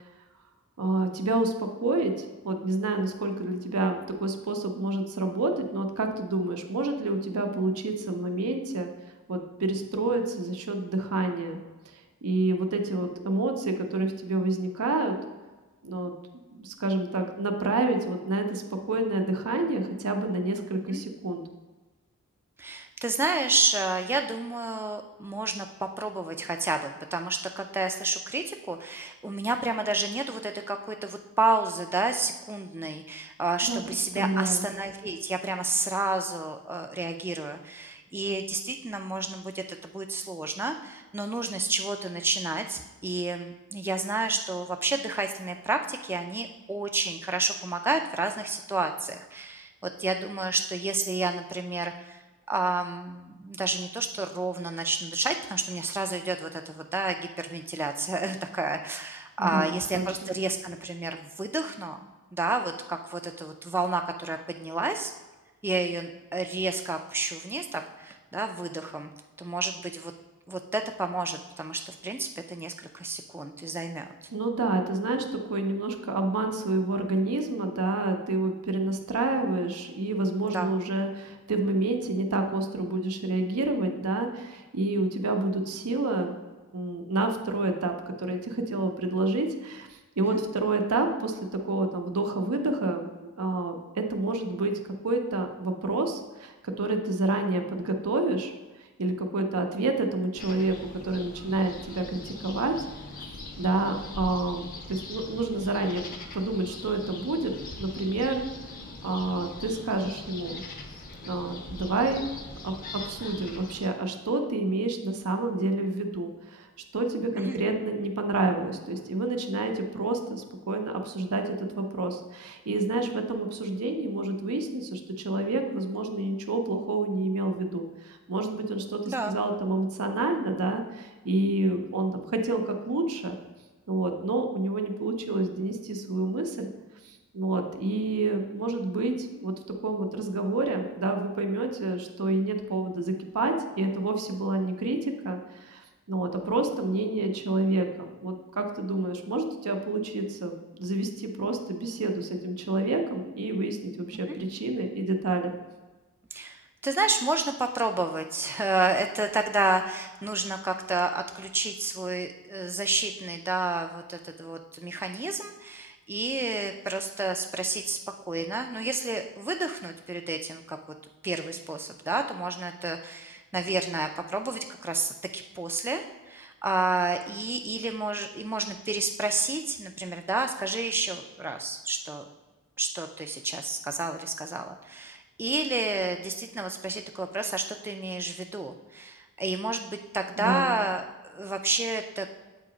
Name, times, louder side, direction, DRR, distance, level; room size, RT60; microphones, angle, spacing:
voice 1, 0.8-2.1 2.4-8.9 9.3-11.6 12.2-15.2 15.8-16.1 16.6-21.4 33.6-33.8 34.1-34.7 59.4-60.3 74.3-86.4 86.7-89.9 90.2-91.4 91.6-93.1 93.4-98.5 99.0-100.8 101.0-102.7 103.3-106.0 106.3-107.5 107.8-108.4 109.0-110.6 111.2-112.2 112.6-116.7 116.9-133.4 133.9-136.7 137.0-139.5 139.8-145.0 145.2-155.5 190.4-190.7, right 2 dB, 90° right, 5 dB, 0.7 m, -28 dB
voice 2, 22.6-25.7 26.0-52.2 52.5-62.0 62.3-65.1 65.6-69.1 69.4-70.1 70.5-74.1 80.4-80.7 90.3-90.4 117.3-117.6 129.1-129.4 154.3-154.4 156.3-168.0 168.3-170.8 171.2-182.2 182.8-192.3, right 3 dB, 10° right, 5 dB, 0.3 m, -30 dB
sound 1, 100.4-113.9, left 2 dB, 40° left, 0.6 m, -42 dB
8.1 x 2.8 x 5.0 m, 1.2 s
head